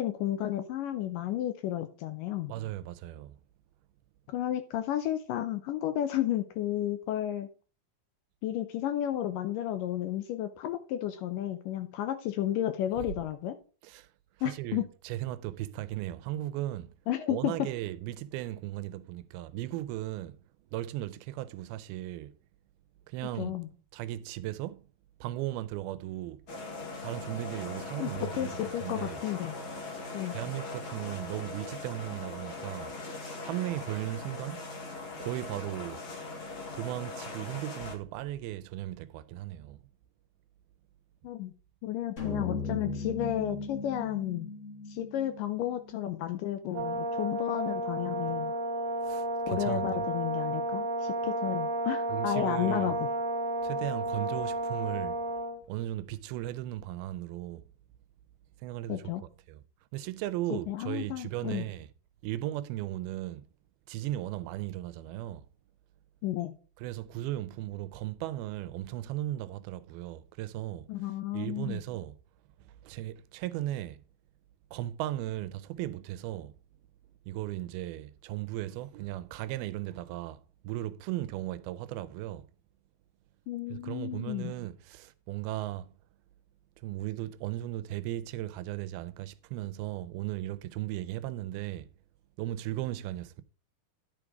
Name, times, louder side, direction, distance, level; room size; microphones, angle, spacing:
voice 1, 0.0-2.5 4.3-7.5 8.4-13.6 14.4-14.9 17.1-17.5 23.4-23.7 28.0-29.6 30.1-30.3 41.2-41.5 41.8-44.5 44.9-48.5 49.5-53.1 58.9-59.2 60.5-61.6 66.2-66.5 70.9-71.8 83.5-84.5, left 12 dB, 75° left, 2.0 m, -32 dB
voice 2, 2.5-3.4 13.8-14.1 14.5-16.9 17.3-20.3 20.7-22.3 23.1-23.6 23.9-24.9 25.2-26.4 27.0-29.2 29.9-30.0 30.3-33.0 33.4-34.6 35.2-36.1 36.7-39.8 49.1-50.1 52.1-53.0 53.6-55.2 55.7-57.6 58.6-59.0 59.5-59.6 59.9-61.9 62.2-63.5 63.9-65.4 66.8-70.9 71.3-72.2 72.6-74.0 74.7-76.5 77.3-82.5 83.7-85.9 86.8-91.9 92.4-93.4, right 14 dB, 85° right, 2.5 m, -36 dB
sound 1, 26.5-38.0, left 3 dB, 55° left, 1.0 m, -40 dB
sound 2, 42.2-46.5, left 4 dB, 30° left, 1.3 m, -38 dB
Brass instrument, 46.7-55.6, right 2 dB, 65° right, 1.7 m, -32 dB
10.5 x 5.0 x 4.7 m
omnidirectional pair, 4.4 m